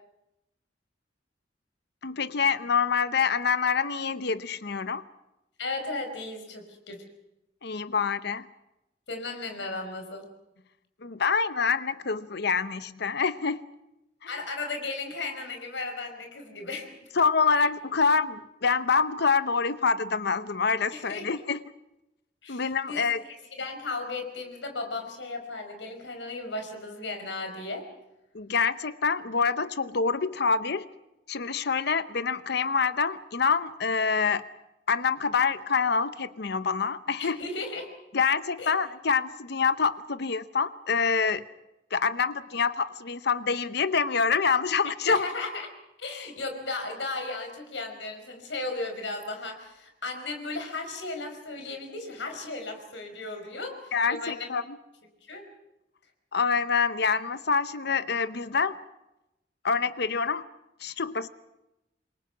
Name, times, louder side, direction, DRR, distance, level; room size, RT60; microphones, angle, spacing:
voice 1, 2.0-5.0 7.6-8.4 11.0-13.6 17.2-21.6 22.5-23.2 28.3-30.8 31.3-34.4 34.9-37.4 38.1-41.4 41.9-45.2 53.9-54.6 56.3-58.8 59.6-60.4 60.8-61.3, left 5 dB, 65° left, 13 dB, 0.8 m, -26 dB
voice 2, 5.6-7.0 9.1-10.3 14.3-17.1 17.5-17.7 20.9-21.3 22.4-27.9 37.2-37.9 38.6-38.7 45.0-45.7 46.0-54.5 55.2-55.5, left 3 dB, 85° left, 5 dB, 5.2 m, -35 dB
28.0 x 22.5 x 6.1 m, 0.91 s
head